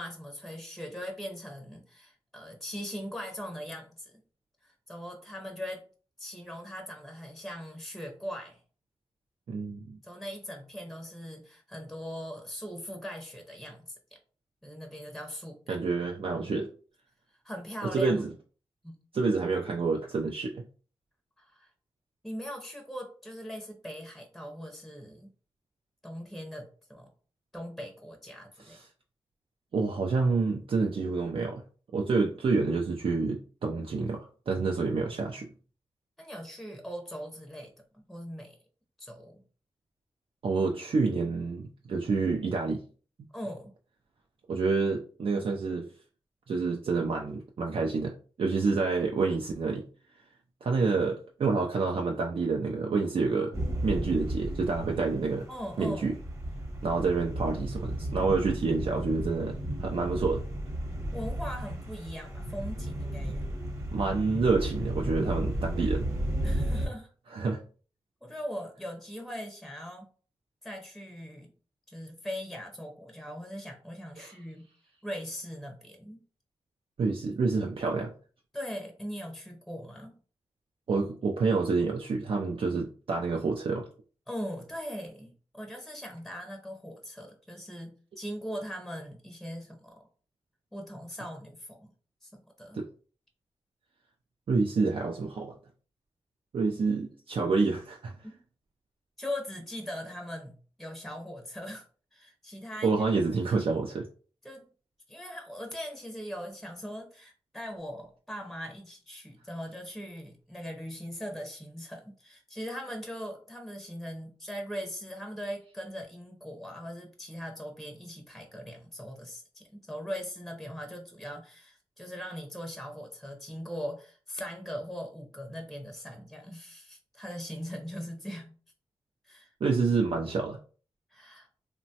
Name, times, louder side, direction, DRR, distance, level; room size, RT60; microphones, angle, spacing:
voice 1, 0.0-4.1 4.6-5.8 6.2-8.6 10.0-14.0 14.6-15.8 17.4-18.2 18.8-18.9 21.4-21.7 22.2-25.3 26.0-27.1 27.5-28.8 36.2-38.6 39.0-39.4 43.3-43.7 55.5-56.2 61.1-63.5 66.4-67.1 68.2-70.1 70.6-71.5 71.9-74.7 75.0-76.2 78.5-80.1 84.3-90.0 90.7-91.9 92.2-92.3 92.6-92.8 98.2-98.4 99.2-101.8 102.1-103.0 104.4-104.7 105.1-128.5 129.2-129.5 131.1-131.5, equal, ahead, 3 dB, 0.6 m, -40 dB
voice 2, 9.5-10.0 15.7-16.7 17.9-18.3 19.1-20.6 28.6-28.8 29.7-31.6 31.9-35.5 40.4-42.8 44.5-45.9 46.5-48.1 48.4-49.9 50.6-53.6 53.8-55.5 55.8-56.1 56.8-59.5 59.8-60.4 63.9-66.1 67.3-67.6 74.2-74.3 77.0-78.1 80.9-83.8 92.7-92.9 94.5-95.5 96.5-98.1 102.8-104.1 129.6-130.6, right 4 dB, 60° right, 1 dB, 0.4 m, -28 dB
sound 1, 53.5-66.9, right 1 dB, 30° right, 0.9 m, -34 dB
2.9 x 2.2 x 2.7 m, 0.40 s
cardioid pair, 70°, 10 cm